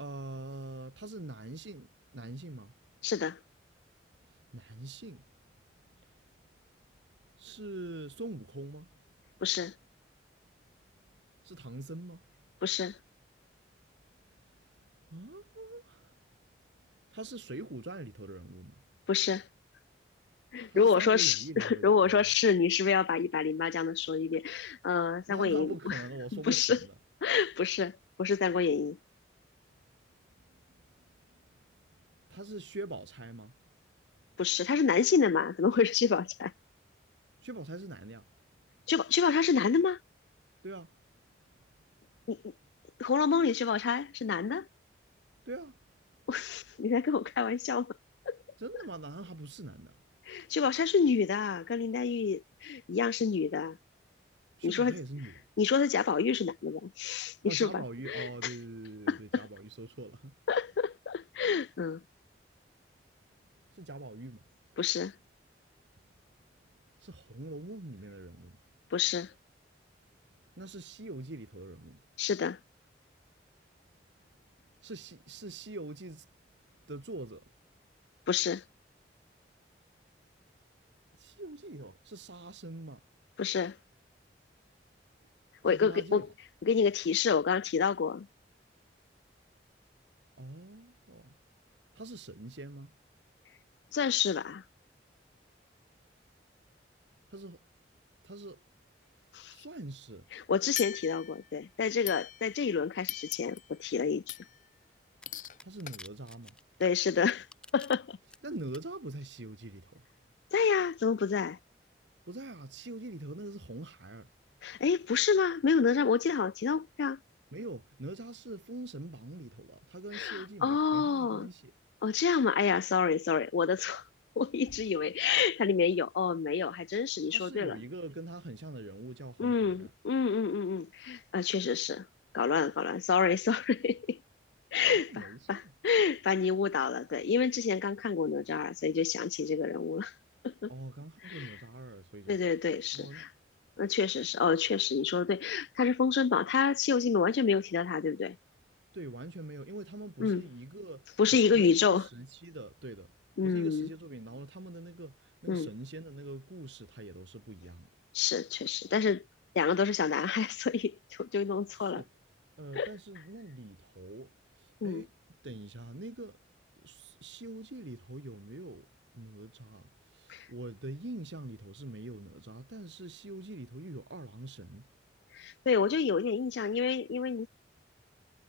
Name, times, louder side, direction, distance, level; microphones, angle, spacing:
voice 1, 0.0-2.7 4.5-5.2 7.4-8.9 11.4-12.2 15.1-16.1 17.1-18.8 20.7-22.2 25.3-26.9 32.3-33.5 37.4-38.3 40.6-40.9 45.5-45.8 48.6-50.0 54.6-55.4 57.4-60.3 63.7-64.4 67.0-68.6 70.6-72.0 74.8-76.3 76.9-77.4 81.2-83.0 85.7-86.3 90.4-91.3 92.0-92.9 97.3-97.6 98.2-98.6 99.5-100.2 105.6-106.6 108.4-110.0 112.3-114.3 117.5-121.7 127.3-129.9 134.8-135.7 140.7-142.3 142.9-143.3 148.9-151.0 151.3-153.1 153.4-157.9 161.8-162.1 162.6-164.3 164.6-165.1 165.4-166.4 166.8-168.9 169.1-174.9, right 2 dB, 85° right, 1.9 m, -43 dB
voice 2, 3.0-3.4 9.4-9.7 12.6-13.0 19.1-19.5 20.5-25.9 26.3-26.8 27.2-29.0 34.4-36.5 38.9-40.0 42.3-42.4 43.0-44.7 46.3-47.9 48.3-48.4 50.3-53.8 54.6-54.9 55.6-58.5 59.1-59.5 60.5-62.0 64.8-65.1 68.9-69.3 72.2-72.6 78.3-78.6 83.4-83.8 85.6-86.3 86.6-88.3 93.9-94.6 99.3-99.5 100.3-104.2 106.8-107.5 107.7-108.2 110.5-111.6 114.6-117.2 120.1-121.5 122.0-124.0 124.4-127.8 129.4-132.1 132.3-134.2 134.7-140.1 140.4-140.7 141.2-141.5 142.3-143.3 143.8-148.4 150.2-150.4 151.2-152.0 153.4-153.9 155.5-155.7 158.1-159.2 159.6-162.0 162.8-162.9 164.8-165.0 170.3-170.4 175.3-177.5, left 6 dB, 75° left, 0.4 m, -28 dB
sound 1, 100.8-101.5 102.1-102.7 103.1-103.8 104.3-104.6 105.3-105.6 105.9-106.0, left 13 dB, 45° left, 0.8 m, -40 dB
sound 2, 105.2-108.0 108.3-108.8, left 2 dB, 5° left, 1.8 m, -51 dB
head